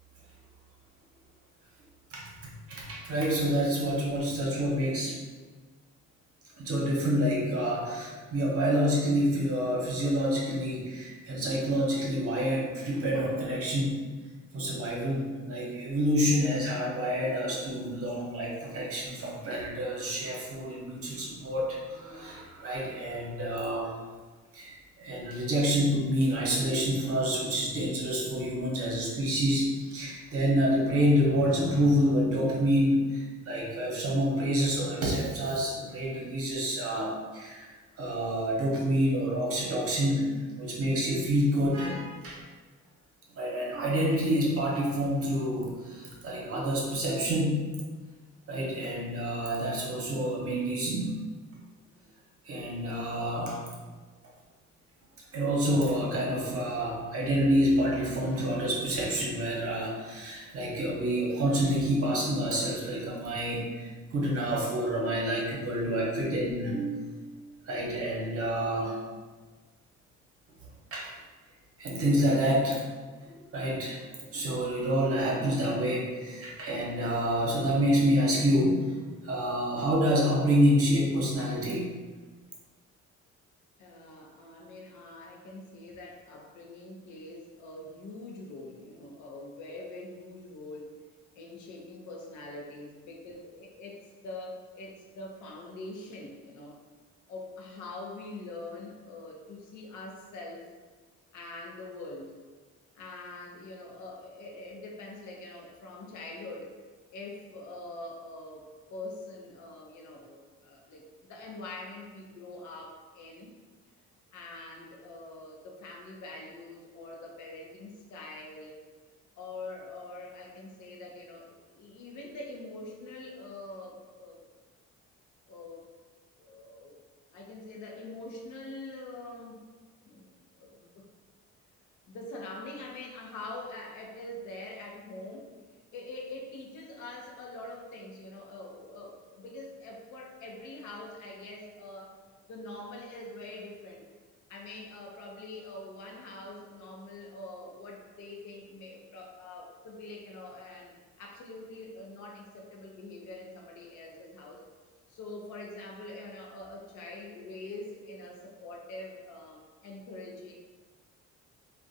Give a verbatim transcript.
Right, so that's what what's that's what makes it so different. Like uh, we are biologically, phy- uh, physiologically, and psychologically wired to depend on connection for survival. Like evolution has hardwired us to belong, like protection from predators, share food, and mutual support. Right, and uh, and rejection would mean isolation for us, which is dangerous for humans as a species. Then uh, the brain rewards approval with dopamine. Like uh, if someone praises or accepts us, the brain releases uh, uh, dopamine or oxytocin, which makes you feel good. Right, and identity is partly formed through like others' perception. Right, and uh, that's also a main reason. And uh, and also uh, kind of uh, identity is partly formed through others' perception, where uh, like uh, we constantly keep asking ourselves, like, am I good enough, or am I likable, do I fit in, right, and uh, and things like that, right. So it all happens that way. And uh, so that makes me ask you, uh, how does upbringing shape personality? Uh, I mean, I can say that upbringing plays a huge role, you know, a very, very huge role in shaping personalities, because i- it's the it's the foundation, you know, of how we learn uh, to see ourselves and the world. And you know, uh, it, it depends, like, you know, from childhood, if uh, a person, uh, you know, uh, like the environment we grow up in, and uh, the family values or the parenting style, or or I can say that, you know, e- even the emotional uh, uh, uh, uh, I can say the emotional um, uh, the surrounding, I mean, uh, how uh, it is there at home, it, it, it teaches us a lot of things, you know, uh, uh, because uh, for every house, I guess, uh, the normal is very different. I mean, uh, probably uh, one house normal, uh, what they think may pro- uh, could be, like, you know, an absolutely uh, not acceptable behavior in somebody else's house. So for example, you know, a, a child raised in a supportive, um, encouraging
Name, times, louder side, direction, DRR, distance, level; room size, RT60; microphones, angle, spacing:
voice 1, 2.1-5.2 6.6-14.0 14.5-23.9 24.5-42.4 43.4-47.6 48.5-51.2 52.4-53.6 55.3-67.2 67.6-69.0 70.9-71.1 71.8-72.8 73.2-74.0 74.3-79.0 79.2-81.9, equal, 50° right, -4 dB, 0.8 m, -28 dB
voice 2, 83.8-90.9 91.4-96.8 97.3-100.7 101.3-102.4 102.9-106.7 107.1-113.5 114.3-118.8 119.4-124.4 125.5-125.8 126.4-126.9 127.3-129.6 130.0-130.3 130.6-131.0 132.1-135.5 135.9-142.1 142.5-144.1 144.5-154.6 155.1-160.5, left 2 dB, 75° left, -1 dB, 0.6 m, -44 dB
2.4 x 2.1 x 2.5 m, 1.3 s
cardioid pair, 90°, 30 cm